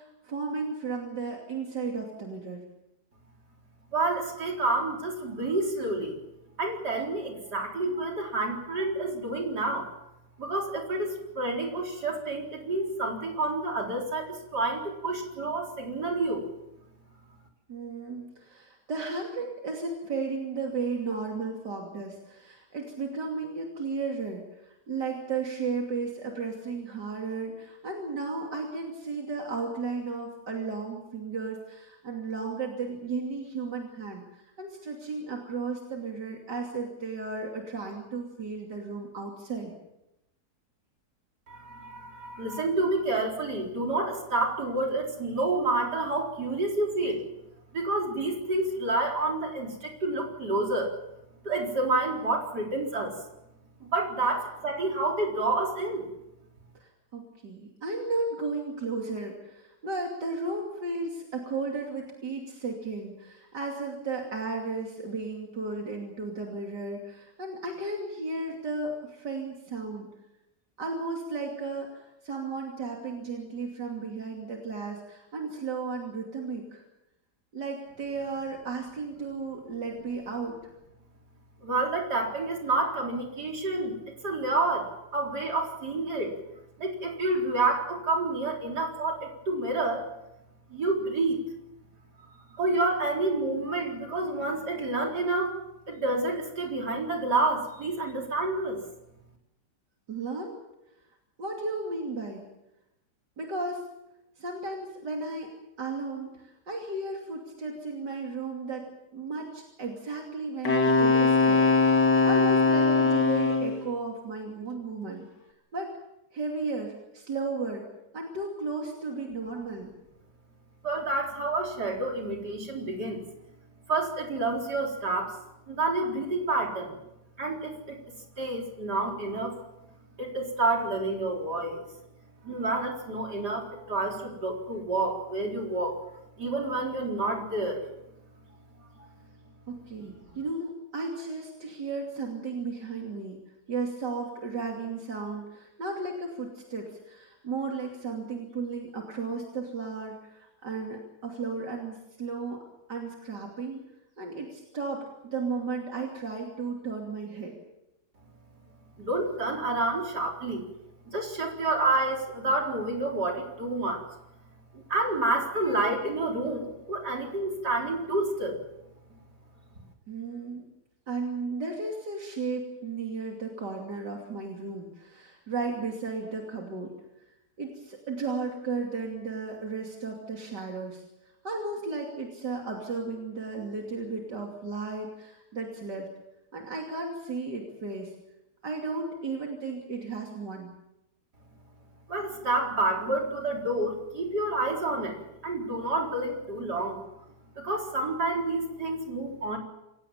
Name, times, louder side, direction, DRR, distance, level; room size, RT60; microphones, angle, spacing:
voice 1, 0.0-2.6 17.7-39.7 56.8-70.1 70.8-76.8 77.5-80.7 100.1-100.6 101.4-102.5 103.4-103.8 104.4-105.5 105.8-111.6 112.2-115.3 115.7-116.0 116.3-117.8 118.1-119.9 139.7-143.4 143.7-152.6 152.9-153.8 154.2-157.6 170.1-170.7 171.1-176.9 177.6-181.0 181.4-186.1 186.5-188.2 188.6-190.7, right 4 dB, 90° right, 0 dB, 3.5 m, -34 dB
voice 2, 3.9-6.2 6.6-9.9 10.4-16.5 41.5-47.2 47.7-50.9 51.4-53.1 53.9-56.1 81.6-86.4 86.8-90.0 90.7-91.5 92.6-95.6 95.9-98.8 120.8-123.2 123.9-125.4 125.7-127.0 127.4-129.5 130.2-131.8 132.4-136.0 136.4-137.8 139.0-139.1 159.0-160.7 161.1-164.0 164.7-168.6 192.1-195.2 195.4-197.0 197.6-199.6, right 2 dB, 75° right, 0 dB, 4.7 m, -29 dB
Wind instrument woodwind instrument, 110.7-113.8, left 3 dB, 80° left, 3.3 m, -21 dB
28.0 x 17.0 x 7.3 m, 0.90 s
omnidirectional pair, 1.8 m